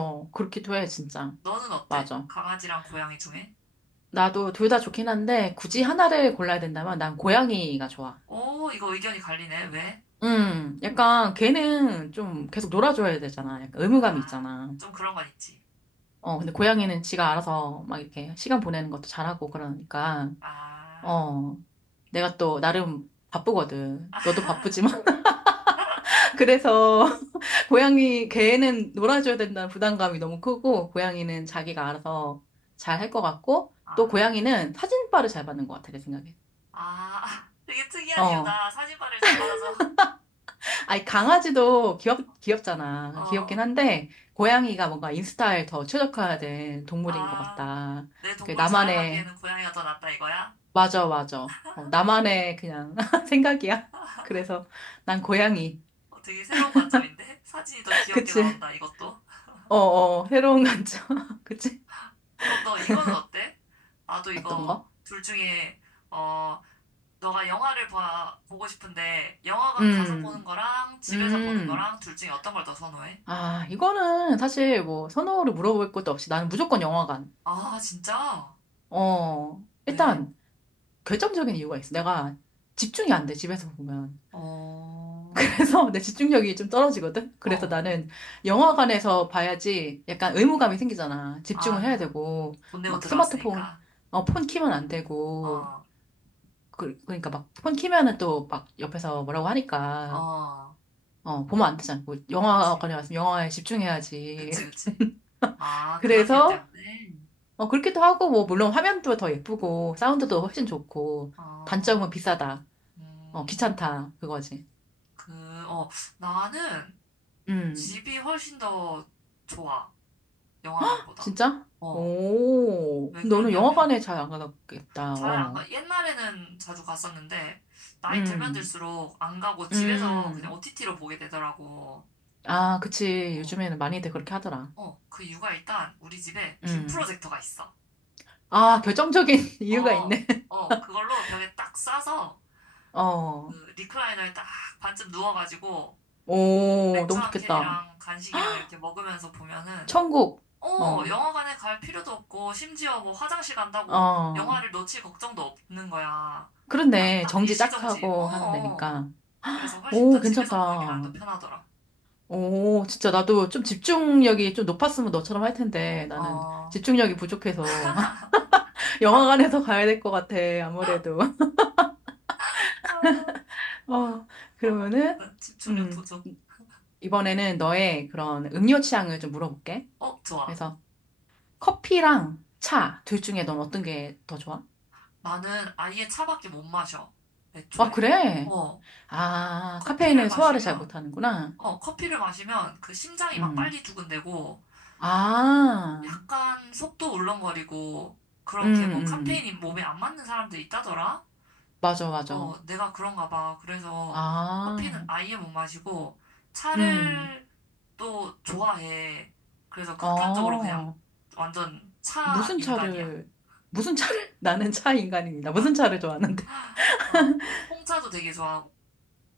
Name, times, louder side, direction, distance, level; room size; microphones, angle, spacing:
voice 1, 0.0-1.3 1.9-2.2 4.1-8.1 10.2-14.8 16.2-20.3 21.0-21.6 22.1-23.0 23.3-25.8 26.1-32.4 32.8-33.7 34.0-36.3 38.2-38.5 39.2-40.1 40.6-44.1 44.4-47.3 47.6-48.1 48.5-49.2 50.8-51.5 51.8-53.9 54.3-55.8 56.5-57.0 57.9-58.6 59.7-61.3 61.6-61.7 62.4-63.2 64.6-64.8 69.8-70.3 71.1-71.8 73.3-77.3 78.9-80.3 81.1-82.3 82.8-84.1 85.3-92.5 92.9-93.6 94.1-95.7 96.8-100.2 101.2-104.7 105.0-105.1 105.4-106.6 107.6-111.3 111.7-112.6 113.3-114.6 117.5-118.0 120.8-121.0 121.4-121.6 121.9-125.6 128.1-128.6 129.7-130.5 132.4-134.7 136.6-137.0 138.5-140.2 140.7-140.8 141.2-141.3 142.9-143.6 146.3-147.2 147.5-147.7 148.3-148.6 149.9-150.3 150.8-151.1 153.9-154.5 156.7-159.1 159.4-161.1 162.3-166.4 166.7-171.9 172.5-172.7 173.0-173.2 173.5-175.2 175.7-176.3 177.0-179.8 180.6-180.7 181.6-184.6 187.8-188.5 189.1-191.5 193.4-193.7 195.0-196.2 198.6-199.4 201.8-202.5 204.1-205.1 206.7-207.3 210.0-210.9 212.3-213.2 213.7-216.4 216.8-217.7, equal, 5° left, 0.4 m, -24 dB
voice 2, 1.4-3.5 5.7-5.8 8.3-10.0 14.0-14.4 14.8-15.6 20.4-21.2 24.1-24.8 25.8-26.0 26.3-26.4 33.9-34.1 36.7-39.8 40.7-40.8 43.1-43.6 47.1-47.7 48.2-50.5 51.5-51.9 53.9-54.4 56.1-57.1 57.5-59.7 61.9-62.1 62.4-63.5 64.1-64.8 65.1-65.7 66.1-66.7 67.2-73.2 77.5-78.5 79.9-80.2 84.3-85.5 87.5-87.8 91.5-92.1 92.7-93.8 95.4-95.8 100.1-100.7 104.5-104.9 105.6-107.3 111.4-112.1 113.0-113.7 115.3-116.9 117.7-119.0 119.5-119.9 120.6-121.3 121.8-122.1 123.1-123.9 125.1-132.0 133.4-133.5 134.8-137.7 139.7-140.1 140.5-142.3 142.6-142.8 143.5-145.9 147.1-149.9 150.6-154.0 154.3-156.5 156.9-158.9 159.6-160.0 160.3-161.6 166.1-166.8 167.6-168.3 169.1-169.2 170.8-171.0 172.4-173.3 174.0-174.1 174.6-174.9 175.2-175.3 175.6-176.2 176.7-176.8 180.0-180.6 184.9-187.1 187.7-187.9 188.4-188.8 190.0-190.8 191.6-195.0 196.0-198.1 198.5-201.2 202.3-204.4 204.8-207.4 208.0-209.2 209.7-210.8 211.4-213.1 215.6-215.7 216.5-216.8 217.1-217.3 217.7-218.7, equal, 25° right, 1.5 m, -32 dB
3.2 x 2.1 x 2.6 m
head